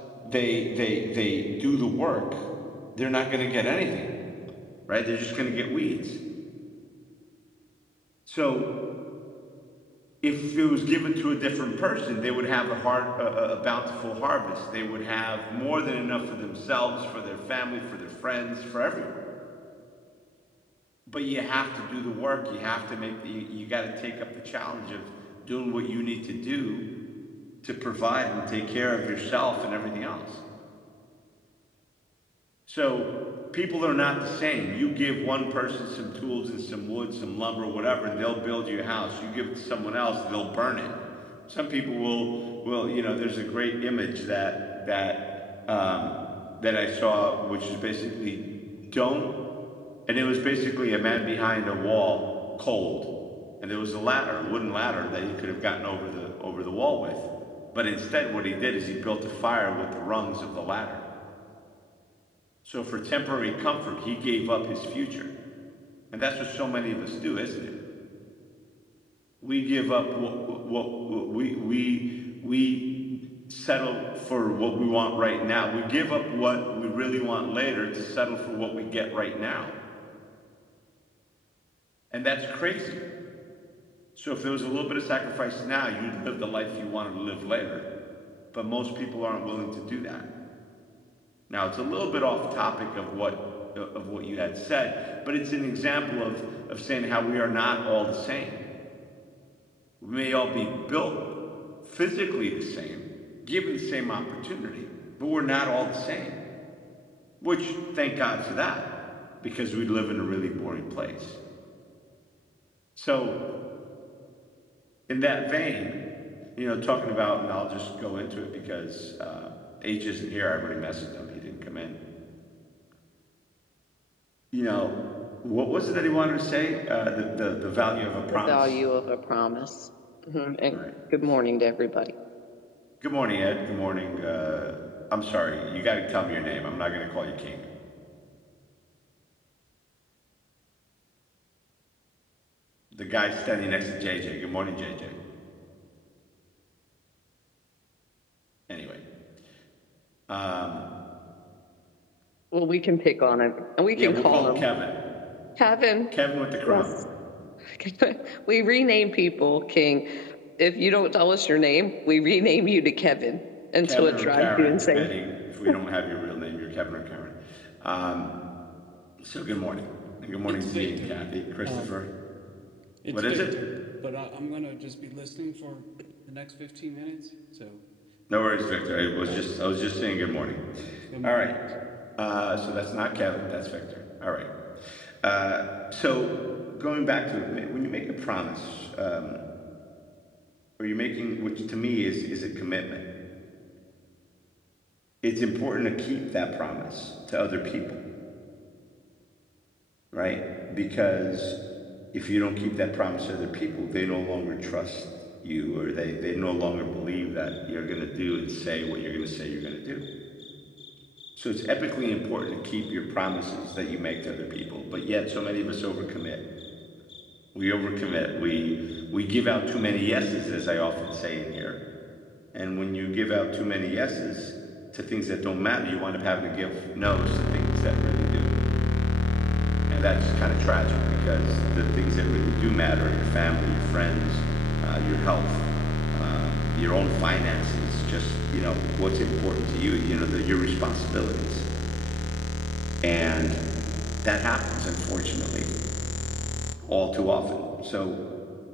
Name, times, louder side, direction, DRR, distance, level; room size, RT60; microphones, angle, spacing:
voice 1, 0.2-2.5 3.0-4.1 4.9-6.2 8.3-8.6 10.2-19.2 21.1-25.0 25.4-26.8 27.6-30.4 32.7-33.1 33.5-40.9 41.5-42.3 42.6-45.1 45.7-46.1 46.6-48.4 48.7-49.3 50.1-52.3 52.6-53.0 53.6-57.1 57.7-61.0 62.7-65.2 66.1-67.7 69.4-72.8 73.1-73.2 73.5-79.7 82.1-83.0 84.2-87.8 88.5-90.2 91.5-93.3 93.8-96.4 96.7-98.6 100.0-101.1 101.9-103.0 103.4-104.9 105.2-106.3 107.4-108.8 109.4-111.4 113.0-113.3 115.1-116.0 116.6-119.5 119.8-122.0 124.5-124.9 125.4-128.8 130.7-130.9 133.0-134.8 135.1-137.6 142.9-145.1 148.7-149.0 150.3-150.8 154.0-154.9 156.1-156.9 163.8-168.3 169.2-169.7 170.2-172.0 173.1-173.5 178.3-181.5 182.2-184.4 184.8-185.6 185.9-186.3 186.7-189.4 190.8-193.0 195.2-197.8 200.1-200.4 200.7-201.5 202.1-205.0 205.4-210.0 211.4-216.4 217.5-221.8 222.5-224.5 224.9-228.5 229.9-234.4 234.8-235.6 236.1-241.6 242.0-242.2 243.0-243.6 244.2-245.7 246.8-248.2, equal, 10° left, 2 dB, 2.6 m, -29 dB
voice 2, 128.5-129.7 130.3-132.1 152.5-154.6 155.6-156.1 156.7-156.8 157.6-163.4 163.7-165.1 165.7-165.8, left 4 dB, 55° left, 17 dB, 0.6 m, -23 dB
voice 3, 170.5-171.1 171.6-171.9 173.0-173.6 174.0-175.9 176.3-177.3 177.6-177.8 179.3-179.6 181.1-181.5, right 2 dB, 30° right, 11 dB, 1.0 m, -37 dB
sound 1, 207.5-207.6 207.9-208.0 208.3-208.4 208.8-209.3 209.6-209.7 210.0-210.5 210.8-210.9 211.2-211.3 211.6-211.7 212.0-212.1 212.4-212.5 212.8-212.9 213.3-213.4 213.7-213.8 214.1-214.2 214.5-214.7 214.9-215.1 215.3-215.5 215.7-215.9 216.2-216.3 216.6-216.7 217.1-217.2 217.6-217.7 218.1-218.2 218.5-218.6 218.9-219.0 219.3-219.4 219.8-219.9 220.2-220.3 220.6-220.7 221.0-221.2 221.5-221.6, left 6 dB, 30° left, 2.5 m, -47 dB
sound 2, 227.0-246.8, left 1 dB, 75° left, 1.0 m, -26 dB
29.5 x 22.0 x 7.5 m, 2.5 s
head